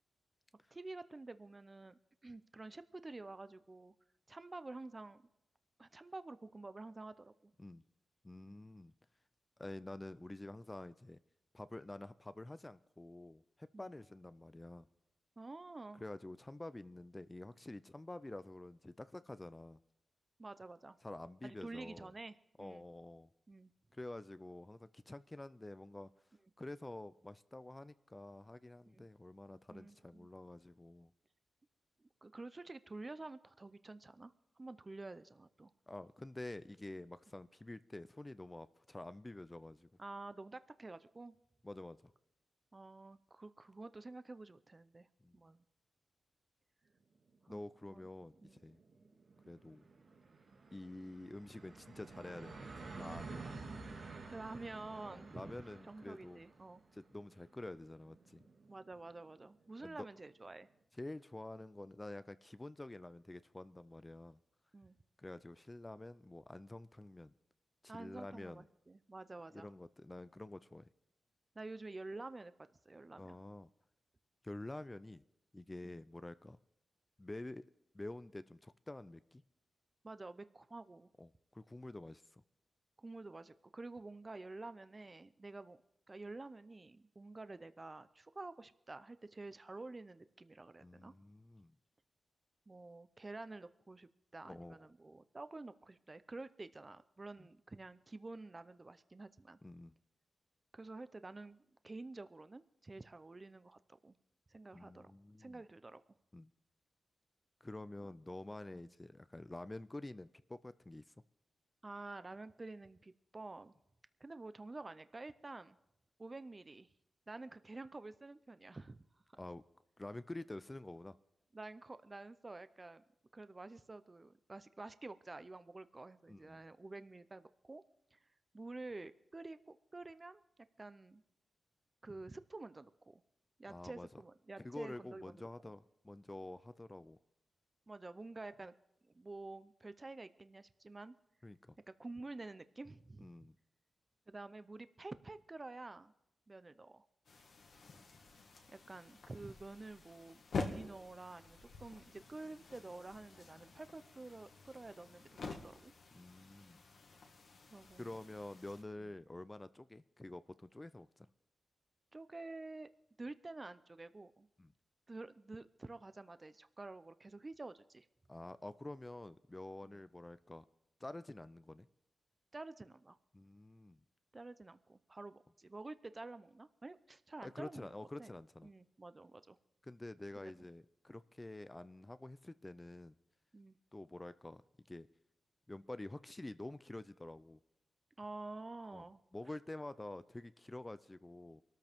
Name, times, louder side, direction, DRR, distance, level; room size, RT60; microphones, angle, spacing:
voice 1, 0.7-3.9 4.3-5.2 5.8-7.5 13.7-13.9 15.4-16.0 20.4-21.0 21.4-22.8 23.5-23.7 28.9-29.1 29.7-30.3 32.0-35.7 40.0-41.4 42.7-45.1 45.3-45.6 47.4-48.1 48.4-48.5 54.3-55.6 55.8-56.8 58.7-60.7 64.7-65.0 67.9-69.7 71.5-72.5 72.9-73.4 75.8-76.0 80.0-81.1 83.0-85.8 86.1-91.1 92.7-99.6 100.7-104.2 104.5-105.1 105.4-106.0 111.8-113.7 114.2-115.8 116.2-116.9 117.3-119.1 121.5-123.0 123.3-127.8 128.1-128.2 128.5-130.4 130.8-131.2 132.0-133.2 133.6-135.3 137.9-138.7 139.1-141.2 141.9-143.5 144.3-146.1 146.5-147.0 148.7-155.9 157.7-158.1 162.1-162.9 163.2-164.5 165.1-168.1 169.9-170.0 172.5-173.2 174.3-177.9 178.2-178.3 178.6-179.6 180.4-180.5 183.5-183.8 188.2-189.2, right 2 dB, 30° right, 13 dB, 0.6 m, -50 dB
voice 2, 8.2-8.9 9.6-11.2 11.5-14.9 16.0-19.8 21.0-22.1 22.6-23.3 23.9-26.1 26.6-31.1 35.9-39.9 41.6-42.0 45.2-45.4 47.5-48.8 49.4-49.9 50.7-52.7 52.9-53.5 55.1-56.4 56.9-58.5 59.8-60.1 61.0-64.4 65.2-67.3 67.8-68.7 69.5-70.9 73.2-73.7 74.4-75.2 75.5-76.6 77.2-77.7 77.9-79.4 81.2-82.4 90.8-91.8 94.5-94.9 97.4-97.5 99.6-99.9 104.7-105.6 106.3-106.5 107.6-111.0 119.4-119.6 120.0-121.2 126.3-126.6 133.7-134.2 134.6-137.2 141.4-141.8 143.2-143.6 156.1-156.8 158.0-161.3 164.6-164.7 168.3-170.7 171.0-171.9 173.3-174.0 177.4-178.7 179.8-183.1 183.9-184.6 184.9-185.1 185.7-187.6 188.9-189.1 189.3-191.6, left 2 dB, 20° left, 14 dB, 0.5 m, -48 dB
sound 1, 47.4-47.5 47.8-47.9 48.2-59.6, right 3 dB, 70° right, 2.3 m, -52 dB
sound 2, 147.2-158.8, left 4 dB, 75° left, 1.8 m, -48 dB
23.5 x 13.0 x 3.6 m, 0.81 s
cardioid pair, 80°, 0 cm